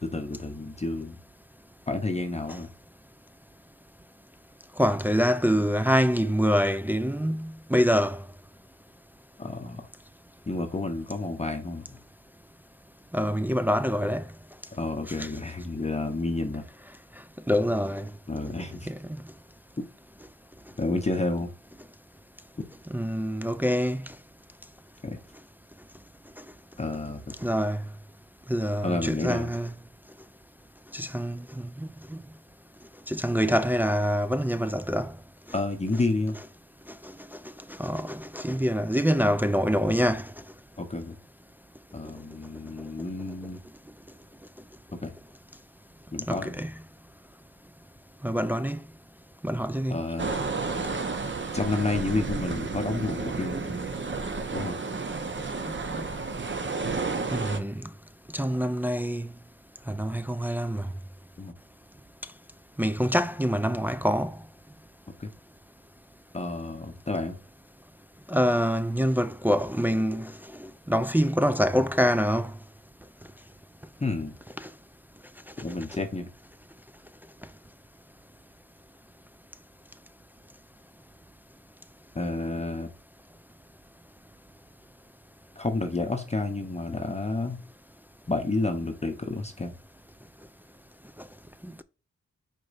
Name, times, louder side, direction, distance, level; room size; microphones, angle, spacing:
voice 1, 0.0-1.2 1.9-2.7 9.4-9.9 10.5-12.0 14.7-16.6 18.3-18.9 19.8-19.9 20.8-21.5 22.6-22.7 25.0-25.2 26.8-27.3 28.8-29.5 35.5-36.4 40.8-41.2 41.9-43.6 45.0-45.1 46.1-46.5 49.9-50.3 51.5-53.8 54.5-54.8 61.4-61.5 65.2-65.3 66.3-67.4 74.0-74.3 75.6-76.3 82.1-82.9 85.6-87.6 88.3-89.7, left 2 dB, 20° left, 0.7 m, -30 dB
voice 2, 4.8-8.2 13.1-14.3 15.2-15.3 17.5-18.1 18.9-19.0 22.9-24.0 27.4-27.8 28.5-29.7 30.9-32.2 33.1-35.1 37.7-40.3 46.3-46.7 48.2-48.8 49.4-50.0 55.7-56.1 57.3-57.9 58.3-59.3 59.9-60.9 62.8-64.4 68.3-70.3 70.9-72.5 74.6-74.7 91.6-91.7, equal, 5° right, 0.3 m, -25 dB
sound 1, 50.2-57.6, right 4 dB, 40° right, 0.9 m, -31 dB
4.8 x 4.4 x 2.5 m
cardioid pair, 60°, 29 cm